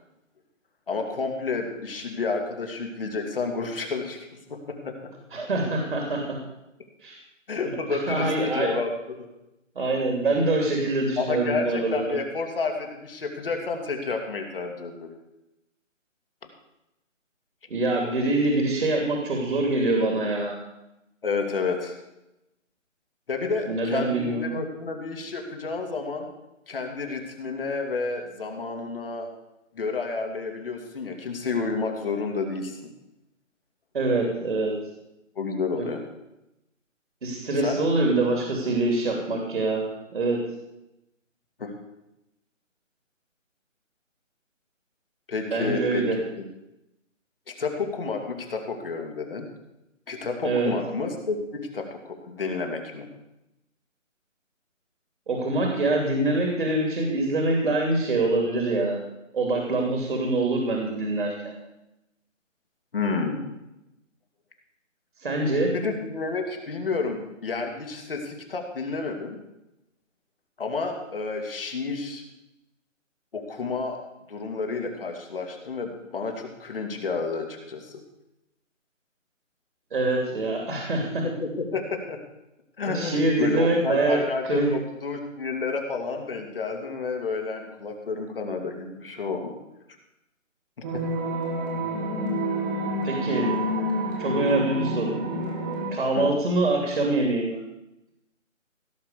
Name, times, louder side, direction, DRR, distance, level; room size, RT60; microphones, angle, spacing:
voice 1, 0.9-4.2 4.5-5.0 7.5-8.9 11.2-15.1 21.2-21.9 23.3-26.3 26.7-29.3 29.7-32.9 35.4-36.0 37.6-37.8 41.6-41.7 45.3-46.1 47.5-49.5 50.1-53.1 62.9-63.5 65.7-69.4 70.6-72.2 73.3-74.0 74.3-78.0 81.2-82.2 82.8-89.5 90.9-91.0 96.1-96.3, left 4 dB, 45° left, 3 dB, 2.5 m, -30 dB
voice 2, 5.3-6.2 7.0-7.2 7.9-8.7 9.7-12.2 17.7-20.6 23.6-24.6 33.9-34.7 35.8-35.9 37.2-39.8 40.1-40.4 45.5-46.2 50.4-50.7 55.3-59.0 59.3-61.5 65.2-65.7 79.9-81.2 82.9-84.2 84.4-84.7 93.0-93.5 94.2-95.2 95.9-97.6, right 2 dB, 50° right, 1 dB, 3.0 m, -24 dB
sound 1, 90.8-95.9, right 1 dB, 15° right, 1.8 m, -28 dB
16.5 x 6.6 x 6.8 m, 0.91 s
figure-of-eight pair, 160°, 39 cm